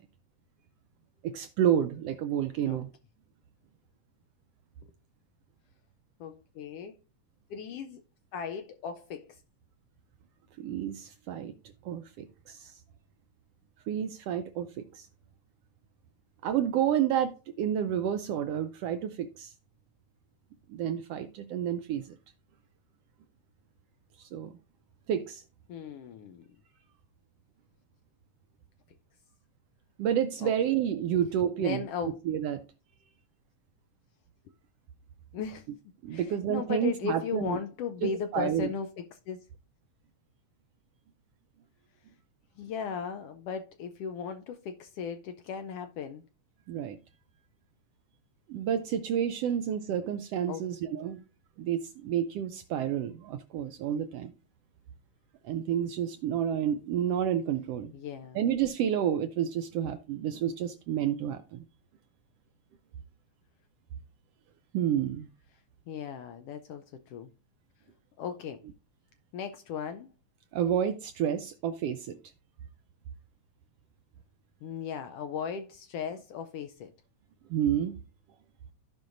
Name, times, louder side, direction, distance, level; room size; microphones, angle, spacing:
voice 1, 1.2-2.9 10.6-11.5 11.8-12.8 13.9-15.1 16.4-19.5 20.7-22.1 24.2-24.6 25.1-25.4 30.0-31.8 32.2-32.6 36.0-37.6 38.0-38.7 46.7-47.0 48.5-51.2 51.6-54.3 55.4-57.9 58.3-61.6 64.7-65.3 70.5-72.2 77.5-77.9, right 9 dB, 80° right, 1.4 m, -30 dB
voice 2, 6.2-7.0 7.5-8.0 8.3-9.4 25.7-26.4 30.4-30.5 31.6-32.2 35.3-35.6 36.1-39.5 42.6-46.2 50.5-50.6 57.9-58.4 65.9-67.3 68.2-68.6 69.3-70.1 74.6-76.9, left 6 dB, 85° left, 1.3 m, -37 dB
15.0 x 5.3 x 2.5 m
omnidirectional pair, 3.3 m